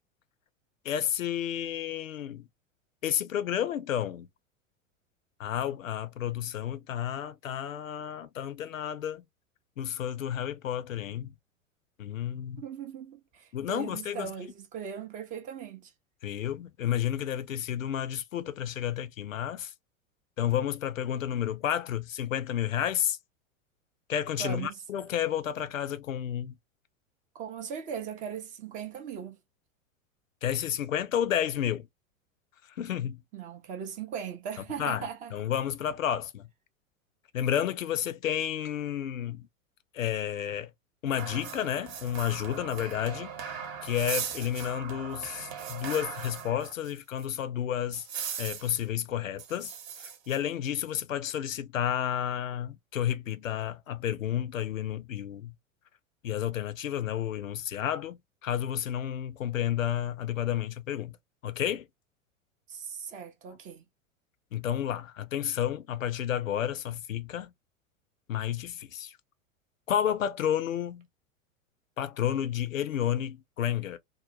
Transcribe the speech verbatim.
esse, esse programa, então. A, a produção tá, tá, tá antenada nos fãs do Harry Potter, hein? Hum. Não, Eles gostei, estão, eles gostei. escolheram perfeitamente. Viu? Eu imagino que deve ter sido uma disputa para chegar até aqui, mas. Então vamos para a pergunta número quatro, cinquenta mil reais? Quer continuar Vamos. ou quer voltar para casa com. Com certeza, eu quero esses cinquenta mil. Quer esses cinquenta ou dez mil? Não, quero cinquenta. Então tá, então vamos para a próxima. Lembrando que você tem é, uma dica, né? Uma ajuda, na verdade, que é eliminando duas respostas e ficando só duas é, possíveis corretas. E além disso, você pode solicitar que eu repita a pergunta e, o, enu- e, o- e as alternativas, né? O enunciado, caso você não compreenda adequadamente a pergunta, ok? Certo, ok. Então lá, atenção, a partir de agora só fica mais difícil. Qual é o patrono, patrono de Hermione Granger?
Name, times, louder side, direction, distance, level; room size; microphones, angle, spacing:
voice 1, 0.8-2.5 3.0-4.3 5.4-9.2 9.8-11.3 12.0-12.6 13.5-14.3 16.2-19.7 20.4-23.2 24.1-26.5 30.4-31.9 32.8-33.2 34.8-36.5 37.3-39.5 39.9-40.7 41.0-43.3 43.8-48.0 48.4-49.7 50.0-55.5 56.2-61.2 61.4-61.9 64.5-67.5 68.3-69.2 69.9-71.1 72.0-74.0, left 10 dB, 75° left, 0.5 m, -31 dB
voice 2, 12.6-15.9 24.4-24.8 27.3-29.4 33.3-35.3 62.7-63.8, right 7 dB, 20° right, 0.4 m, -39 dB
sound 1, 41.2-46.9 47.2-47.3 47.9-48.8 49.4-50.4, right 7 dB, 40° right, 0.8 m, -39 dB
2.4 x 2.1 x 2.6 m
figure-of-eight pair, 90°, 40 cm